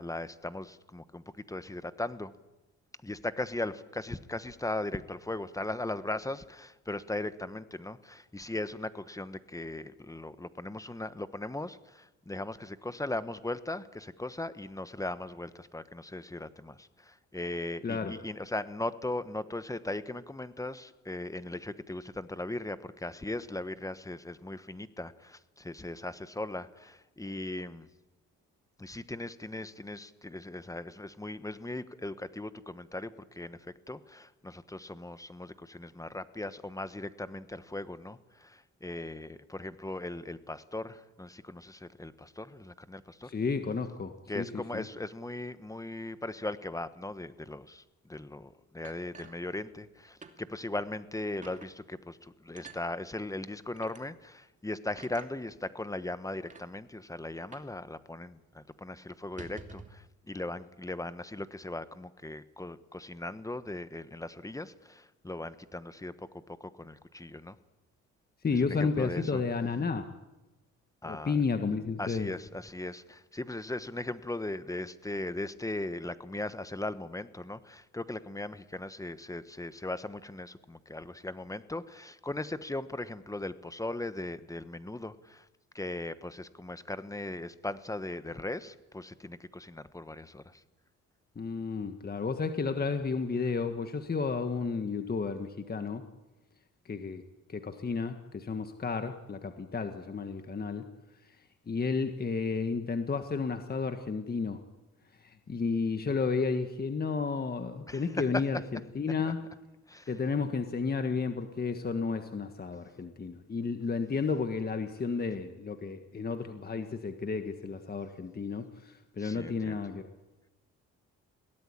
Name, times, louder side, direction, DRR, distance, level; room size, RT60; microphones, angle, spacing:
voice 1, 0.0-2.3 3.0-27.9 28.8-33.6 33.9-43.3 44.3-67.6 68.5-69.4 71.0-71.3 72.0-85.5 85.7-90.6 107.9-108.4 109.9-110.1 119.2-119.8, left 2 dB, 10° left, 13 dB, 1.2 m, -38 dB
voice 2, 17.8-18.1 43.2-44.9 68.4-70.1 71.0-72.3 91.3-96.0 96.8-97.2 97.5-100.8 101.7-104.6 105.2-108.6 108.9-109.4 110.1-120.1, left 4 dB, 30° left, 7 dB, 1.6 m, -32 dB
sound 1, 48.8-49.9 50.2-50.4 50.8-50.9 51.4-51.7 52.6-52.8 53.8-54.0 55.0-55.3 56.1-56.2 56.4-56.7 57.5-57.8 58.0-58.1 58.5-58.7 59.2-60.0, right 4 dB, 25° right, 2.8 m, -49 dB
22.0 x 17.5 x 9.9 m, 1.1 s
cardioid pair, 90°, 30 cm